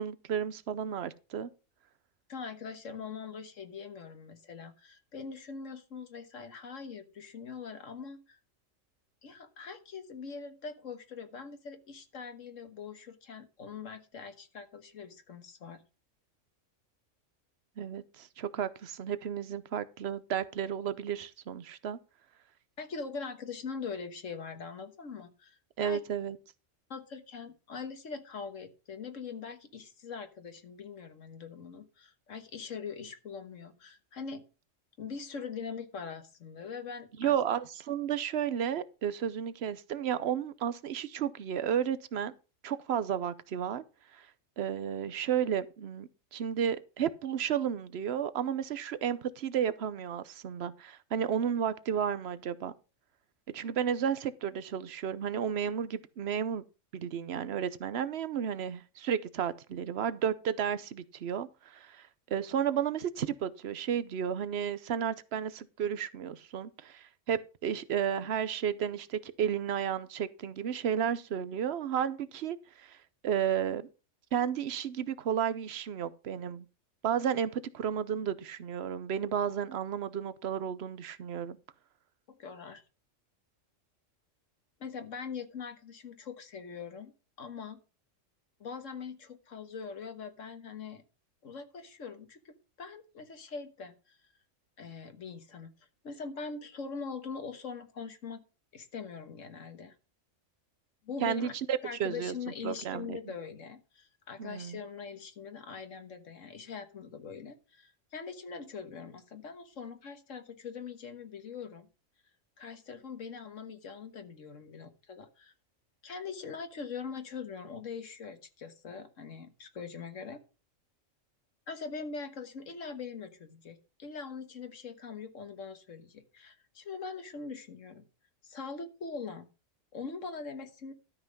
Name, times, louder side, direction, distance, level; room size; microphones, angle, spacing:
voice 1, 0.0-1.5 17.8-22.0 25.8-26.4 37.2-42.3 42.6-43.8 44.1-44.3 44.6-52.7 53.5-56.6 56.9-73.0 73.2-73.9 74.3-76.7 77.0-81.6 101.2-102.3 102.6-103.2 104.4-104.8, right 8 dB, 60° right, 0.9 m, -32 dB
voice 2, 2.3-8.4 9.2-15.8 22.8-26.0 26.9-34.4 35.0-37.3 82.3-82.8 84.8-87.1 87.4-87.8 88.6-91.0 91.4-94.2 94.8-95.7 96.0-98.4 98.7-99.9 101.0-101.5 101.8-111.9 112.6-115.5 116.0-120.4 121.7-128.1 128.4-129.5 129.9-130.9, left 5 dB, 75° left, 1.6 m, -42 dB
12.5 x 5.6 x 5.3 m
omnidirectional pair, 1.3 m